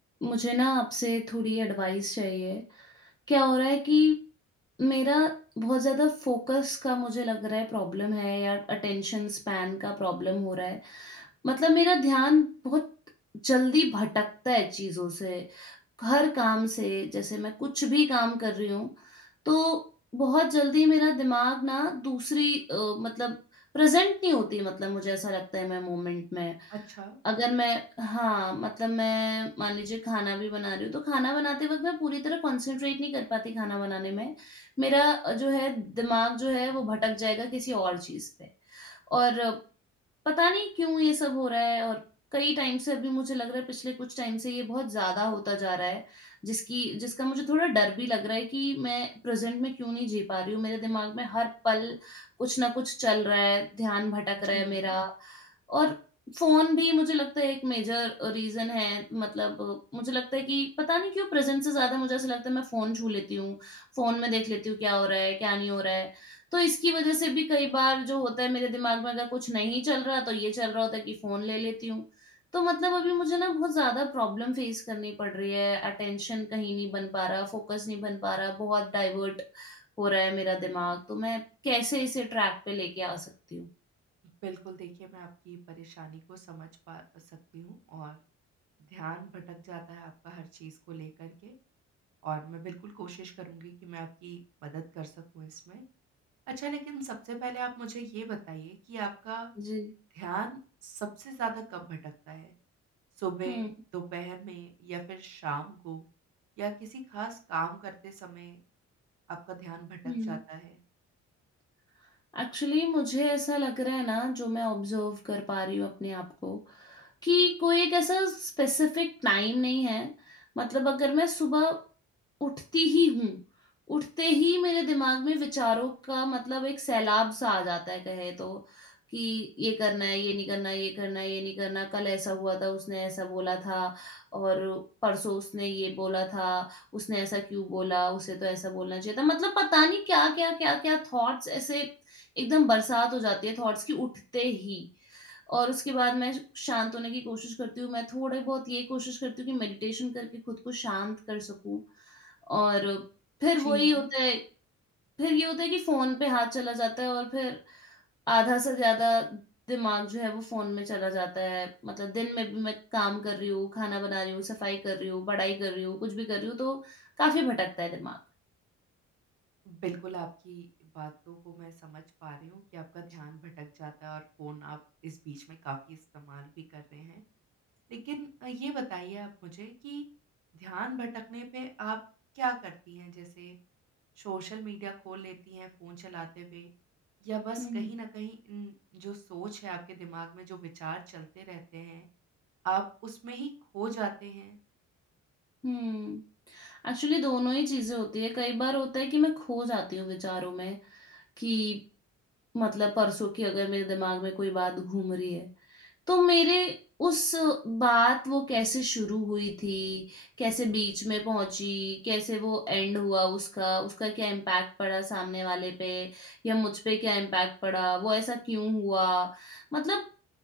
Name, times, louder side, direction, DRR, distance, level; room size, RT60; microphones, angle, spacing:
voice 1, 0.2-4.2 4.8-12.9 13.4-19.8 20.1-26.7 27.2-38.3 38.7-39.6 40.3-42.0 42.3-56.0 56.3-72.0 72.5-83.2 83.5-83.7 99.6-99.9 103.5-103.7 110.0-110.4 112.3-121.8 122.4-123.4 123.9-151.8 152.1-153.0 153.4-154.4 155.2-158.0 158.3-159.4 159.7-168.1 187.6-187.9 195.6-196.2 196.5-201.8 202.5-220.2, left 1 dB, 15° left, -1 dB, 0.3 m, -29 dB
voice 2, 26.7-27.2 54.5-54.9 84.4-87.0 87.5-88.2 88.9-91.5 92.2-95.8 96.6-99.5 100.1-102.5 103.2-103.7 103.9-106.0 106.6-108.6 109.3-110.8 153.6-154.1 169.7-177.2 177.9-180.0 180.5-182.0 182.3-183.6 184.2-186.7 187.2-192.1 192.6-194.6, right 6 dB, 90° right, 4 dB, 0.6 m, -39 dB
2.5 x 2.3 x 2.3 m, 0.35 s
cardioid pair, 90°, 30 cm